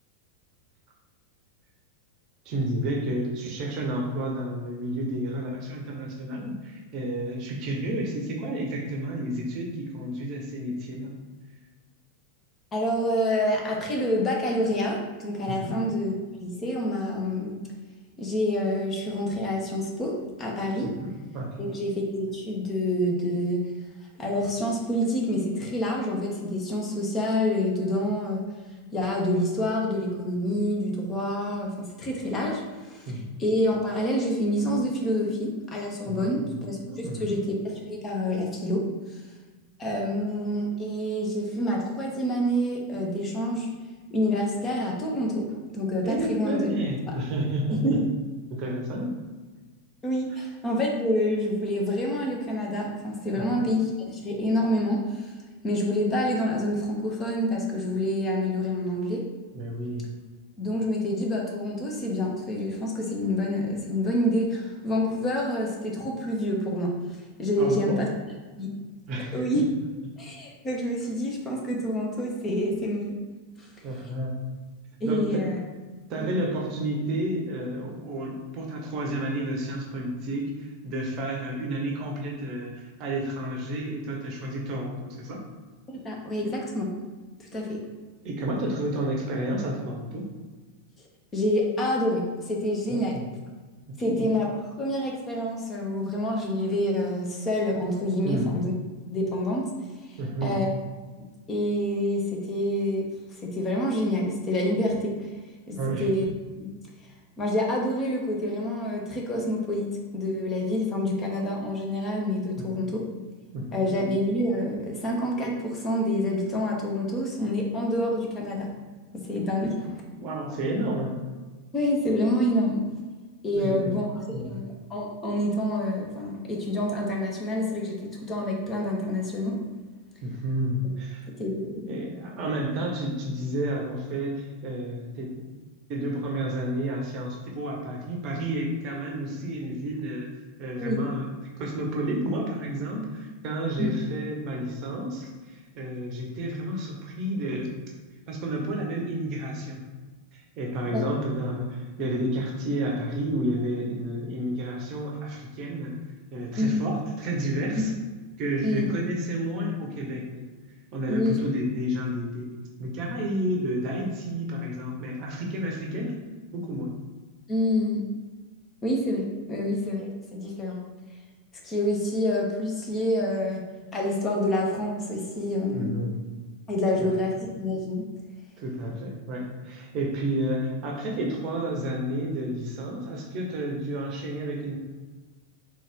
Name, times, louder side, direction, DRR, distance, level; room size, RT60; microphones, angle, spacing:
voice 1, 2.4-11.1 15.5-15.8 20.8-21.7 33.1-33.3 36.0-36.6 36.9-37.3 46.0-48.0 48.5-49.1 50.3-50.4 53.4-53.6 59.5-60.0 67.6-68.1 69.1-69.7 73.8-74.3 75.0-75.5 76.1-85.4 88.2-90.2 92.9-93.3 93.9-94.3 98.2-98.6 100.2-100.6 105.8-106.1 112.6-112.8 113.5-113.9 119.8-121.2 123.5-124.6 130.2-131.3 131.9-135.3 135.9-140.3 140.6-147.8 148.3-149.8 150.3-155.9 156.3-157.9 158.4-160.5 160.9-162.5 162.8-166.2 166.5-166.9 175.7-176.2 177.0-177.1 178.6-184.8, right 1 dB, 40° right, 0 dB, 0.8 m, -31 dB
voice 2, 12.7-16.1 16.4-17.6 18.2-20.9 21.6-23.7 24.2-28.5 28.9-32.6 32.9-33.1 33.4-38.8 39.1-39.2 39.8-43.7 44.1-45.5 45.7-46.7 47.1-47.2 47.7-48.0 50.0-55.3 55.6-59.2 60.6-66.9 67.4-68.1 68.6-68.7 69.3-69.7 70.2-73.2 73.6-73.7 75.0-75.6 76.2-76.3 85.9-86.9 87.4-87.8 91.3-93.2 94.0-94.5 94.8-98.7 99.1-99.7 100.4-100.7 101.5-103.0 103.4-105.1 105.7-106.3 106.6-106.7 107.4-109.9 110.1-113.0 113.7-118.7 119.1-119.7 121.7-122.8 123.4-124.6 124.9-129.6 131.4-131.9 140.8-141.0 143.8-143.9 150.9-151.0 156.6-156.8 158.6-158.9 161.1-161.4 167.5-168.0 168.8-170.8 171.6-173.6 173.9-175.9 176.7-178.1, left 1 dB, 20° left, 0 dB, 0.8 m, -27 dB
4.0 x 2.6 x 3.6 m, 1.3 s
figure-of-eight pair, 90°, 0 cm